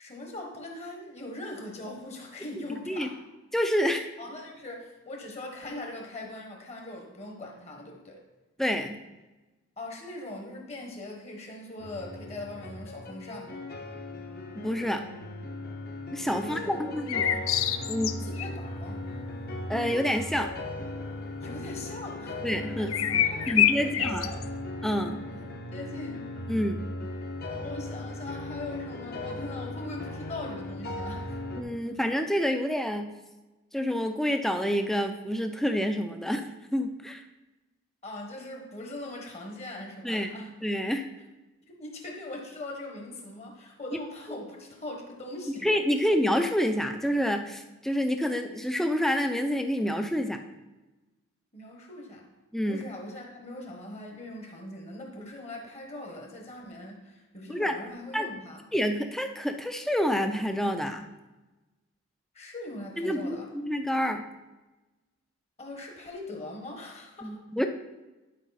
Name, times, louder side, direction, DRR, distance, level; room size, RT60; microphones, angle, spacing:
voice 1, 0.0-3.1 4.2-8.2 9.8-13.6 16.3-16.9 17.2-17.4 17.9-19.0 21.4-22.4 22.8-24.4 25.4-26.2 27.5-31.6 38.0-40.5 41.7-45.7 51.5-52.3 52.7-58.6 62.3-63.5 65.6-67.3, left 2 dB, 30° left, 1 dB, 1.2 m, -41 dB
voice 2, 2.7-3.1 3.5-4.1 8.6-9.0 14.5-15.0 16.1-17.3 17.9-18.3 19.7-20.5 22.4-24.3 24.8-25.2 26.5-26.8 31.6-33.1 33.7-37.2 40.0-41.1 44.3-44.4 45.6-50.4 52.5-52.8 57.5-57.8 58.1-58.3 58.7-61.1 63.0-64.2 67.2-67.7, equal, ahead, 6 dB, 0.5 m, -28 dB
sound 1, 11.8-31.6, left 1 dB, 45° left, 1.1 m, -38 dB
sound 2, 17.1-18.5 22.9-24.4, left 11 dB, 70° left, 0.5 m, -25 dB
11.0 x 4.9 x 4.1 m, 1.1 s
head